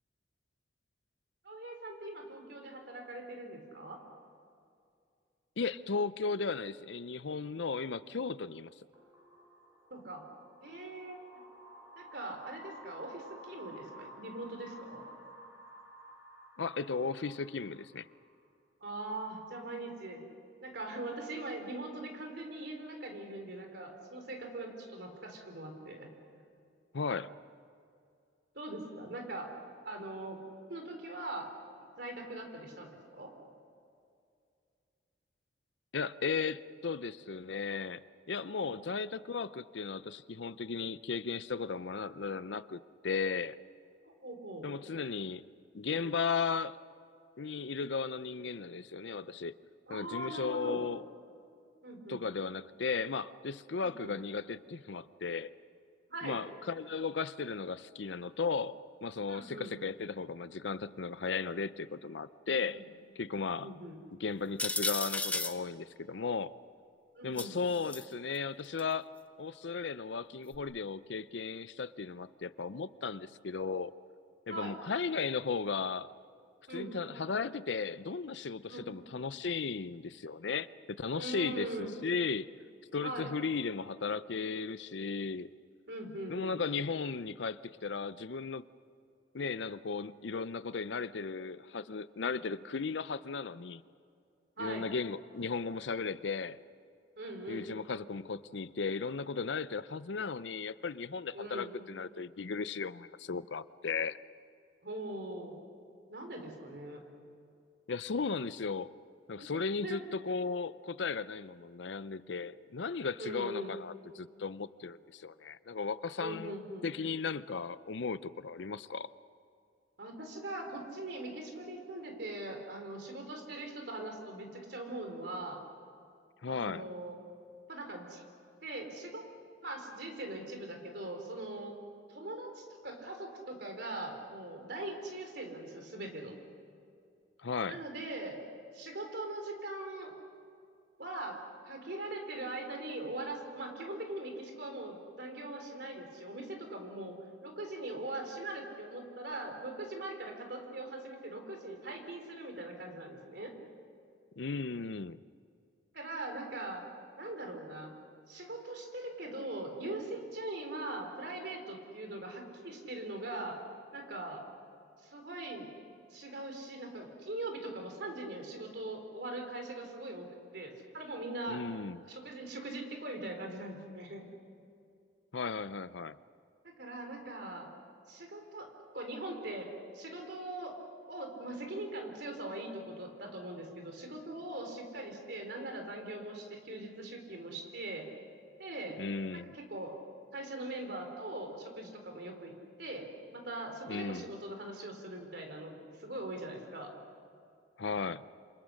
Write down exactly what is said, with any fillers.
京平さんって今東京で働かれてるんですか？いえ、東京ではないです。え、日本の今、京都にいます。とか。ええ、なんか、あれですか？オフィス勤務ですか？リモートですか？あ、えっと、オフィス勤務ですね。ああー、じゃあ毎日。なんか、私今リモートで完全に家の中にいるんで、なんか、その生活がちょっと懐かしくもあって。はい。どうですか？なんか、あの、その時は在宅だったりしたんですか？いや、えーっとですね。いや、もう在宅ワークっていうのは私基本的に経験したことはまだなくって、ほうほう。でも常に現場にいる側の人間なんですよね、私。あなんか事務あ、なるほど。所うんうん。とかではなくて、まあ、デスクワークがうんうん。苦手っていうのもあって、はい。まあ、体を動かしてるのが好きなのと、まあ、その、せかせかやってた方が、まあ、時間経つのが早いのでっていうこともあって、うんうん。結構まあ、うんうん。現場に立つ側のことが多いんですけども、でもうんうんうん。そうですね、私は、オーストラリアのワーキングホリデーを経験したっていうのもあって、やっぱ思ったんですけど、やっぱもうはい。海外の方が、普通にたうん。働いてて、どんな仕事しててもうん。楽しいんですよね。で、楽うしいですん。し、ストレスはい。フリーでも働けるし、うんうん。でもなんか日本に帰ってきたら自分のね、なんかこういろんなことに慣れてるはず、慣れてる国のはずなのに、いろはい。んな言語、日本語も喋れて、うん友人も家族もこっちにいて、いろんなことに慣れてるはずなのに、やっぱり日本でうん。うん。働くってなると息苦しい思いがすごくあって、ほう。なんでですかね。いや、そうなんですよ。なんかそれにずっとこう答えがないまま悩んでて、何が違うんうのかなってうん。ずっと思ってるんですよね。なんか若さうんんうんうん。的になんか思うところありますか？私がこっちにメキシコに住んでて、あの、仕事してる人と話すとめちゃくちゃ思うのは、あはい。の、まあ、なんか人って仕事、まあ人生の一部だけど、その、友達とか家族とかがもう第一優先なんですよ、すべての。なはい。ので、仕事の時間は限られてる間に終わらす。まあ基本的にメキシコはもう残業はしないですし、お店とかももうろくじに終わ、閉まるって思ったら、ろくじまえから片付けを始めてろくじに退勤するみたいな感じなんですね。うーん。だから、なんか、なんだろうな。仕事してるけど、優先順位はプライベートっていうのがはっきりしてるのが、なんか、すごい違うし、なんか、金曜日とかもさんじには仕事終わる会社がすごい多くて、そこからもうみんうな、ーん。食事、食事行ってこいみたいな感じなんですね。はいはいはいはい。だから、なんか、仕事、結構日本って仕事を、まあ、責任感の強さはいいところだと思うんですけど、仕事をしっかりして、なんなら残業もして、休日出勤もして、うで、なんかーん。結構、会社のメンバーと食事とかもよく行って、またそこでも仕うん。事の話をするみたいなのってすごい多いじゃないですか。はい。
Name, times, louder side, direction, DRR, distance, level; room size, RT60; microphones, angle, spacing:
voice 1, 1.4-4.0 9.9-10.2 10.6-11.2 12.0-15.1 18.8-20.2 20.6-26.1 28.5-29.5 29.8-30.4 30.7-31.5 32.0-33.3 38.5-38.7 44.0-44.7 49.9-50.8 51.8-52.2 53.8-54.2 56.1-56.4 59.3-59.8 62.7-62.8 63.6-64.0 67.1-67.6 74.5-74.8 76.7-77.0 78.7-78.9 81.2-81.9 83.0-83.3 85.9-86.6 94.6-94.9 97.2-97.8 101.3-101.8 104.8-105.6 106.1-107.0 109.4-109.5 109.8-110.0 113.2-113.8 116.2-116.9 120.0-125.6 126.5-127.1 127.7-128.2 128.6-129.3 129.6-131.8 132.1-136.3 137.7-138.4 138.7-140.1 141.0-153.5 155.9-156.8 157.2-157.9 158.3-163.6 163.9-164.4 165.0-165.7 166.1-170.3 170.5-171.6 172.0-174.3 176.6-177.7 178.1-178.7 178.9-180.8 181.1-188.1 188.6-189.0 189.3-190.0 190.3-196.9, right 2 dB, 65° right, 4 dB, 4.1 m, -41 dB
voice 2, 5.6-8.7 16.6-18.1 26.9-27.3 35.9-38.0 38.3-43.6 44.6-45.4 45.7-46.8 47.4-49.6 49.9-51.0 52.1-55.5 56.2-62.8 63.2-63.7 64.2-66.5 67.2-69.1 69.4-73.9 74.5-76.1 76.7-80.7 81.0-82.5 82.9-85.5 86.3-88.6 89.3-93.8 94.6-96.6 97.5-104.2 107.9-108.9 109.3-116.5 116.8-119.1 126.4-126.8 137.4-137.8 154.4-155.2 171.5-172.0 175.3-176.2 189.0-189.6 193.9-194.3 197.8-198.2, left 5 dB, 75° left, 16 dB, 0.6 m, -36 dB
sound 1, 8.9-18.4, right 1 dB, 20° right, 6.0 m, -53 dB
sound 2, 64.6-65.6 67.4-68.0 68.8-68.9 70.5-70.6, left 2 dB, 10° left, 0.7 m, -34 dB
28.0 x 27.0 x 6.5 m, 2.4 s
head